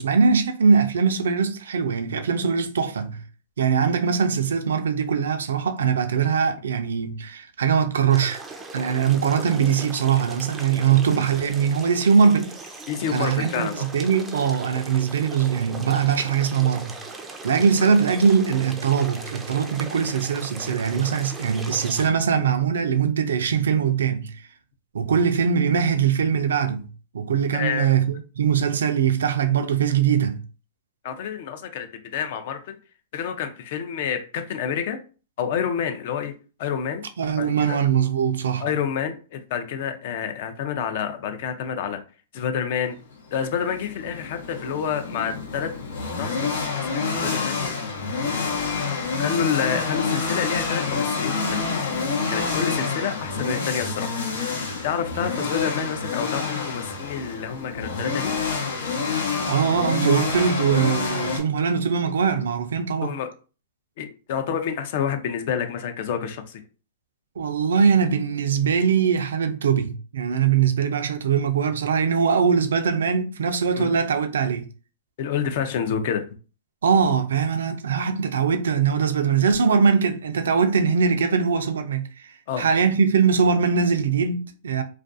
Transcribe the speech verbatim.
مع ان انا شايف ان افلام السوبر هيروز حلوه، يعني في افلام سوبر هيروز تحفه. يعني عندك مثلا سلسله مارفل دي كلها بصراحه انا بعتبرها يعني حاجه ما تكررش. يعني أنا مقارنه بدي سي بصراحه، انا مثلا يعني انا مكتوب بحلقه مين هو دي سي ومارفل. دي سي انا ومارفل فعلا صح. بالنسبه لي اه انا بالنسبه لي يعني بقى بعشق حاجه اسمها مارفل لاجل سبب، لاجل ال- الترابط الترابط ما بين كل سلسله وسلسله. يعني مثلا يعني السلسله مثلا معموله لمده عشرين فيلم قدام، وكل فيلم بيمهد للفيلم اللي بعده، وكل كام آه، في مسلسل يفتح لك برضه فيس جديده. اعتقد ان اصلا كانت البدايه مع مارفل، فكان هو كان في فيلم كابتن امريكا او ايرون مان، اللي هو ايه ايرون مان. بعد ايرون مان كده وان مظبوط صح. ايرون مان بعد كده آه، اعتمد على بعد كده اعتمد على سبايدر مان. ده سبايدر مان جه في الاخر، حتى في اللي هو مع الثلاث ثلاث ممثلين بتوع سبايدر مان، خلوا ال- خلوا السلسله ليها ثلاث ممثلين مختلفين. كانت كل سلسله احسن من الثانيه الصراحه. تعرف تعرف سبايدر مان مثلا، او تعرف مين الممثلين اللي هم كانوا الثلاثه دي؟ اه اندرو جارفيلد وتوم هولاند وتوبي ماجواير معروفين طبعا. هم إيه- يعتبر مين احسن واحد بالنسبه لك مثلا كزوجك الشخصي؟ والله انا بالنسبه لي حابب توبي، يعني انا بالنسبه لي بعشق توبي ماجواير بصراحه، لان هو اول سبايدر مان في نفس الوقت هو اللي أنا اتعودت عليه. الاولد فاشنز وكده. اه فاهم، انا واحد انت اتعودت ان هو ده سبايدر مان زي سوبرمان كده، انت اتعودت ان هنري كافيل هو سوبرمان. اه حاليا في فيلم سوبرمان نازل جديد،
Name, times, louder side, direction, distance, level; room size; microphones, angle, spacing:
voice 1, 0.0-3.2 3.6-8.4 8.7-12.5 13.1-17.0 17.4-24.5 24.9-26.9 27.1-30.4 37.2-38.7 59.5-63.2 67.4-74.7 76.8-82.3 82.6-84.8, right 6 dB, 85° right, 0.4 m, -21 dB
sound 1, 8.1-22.1, right 3 dB, 10° right, 0.3 m, -39 dB
voice 2, 12.9-13.9 27.5-27.9 31.0-32.8 33.1-35.0 35.4-36.3 36.6-37.1 37.4-37.8 38.6-42.0 42.3-43.0 43.3-45.7 46.2-47.8 48.2-48.5 49.2-51.8 52.3-54.1 54.8-58.4 63.0-63.3 64.0-66.6 73.7-73.9 75.2-76.2 82.5-82.6, left 7 dB, 55° left, 0.4 m, -28 dB
sound 2, 43.1-61.4, left 4 dB, 80° left, 0.7 m, -28 dB
2.4 x 2.3 x 2.5 m
hypercardioid pair, 140°, 0 cm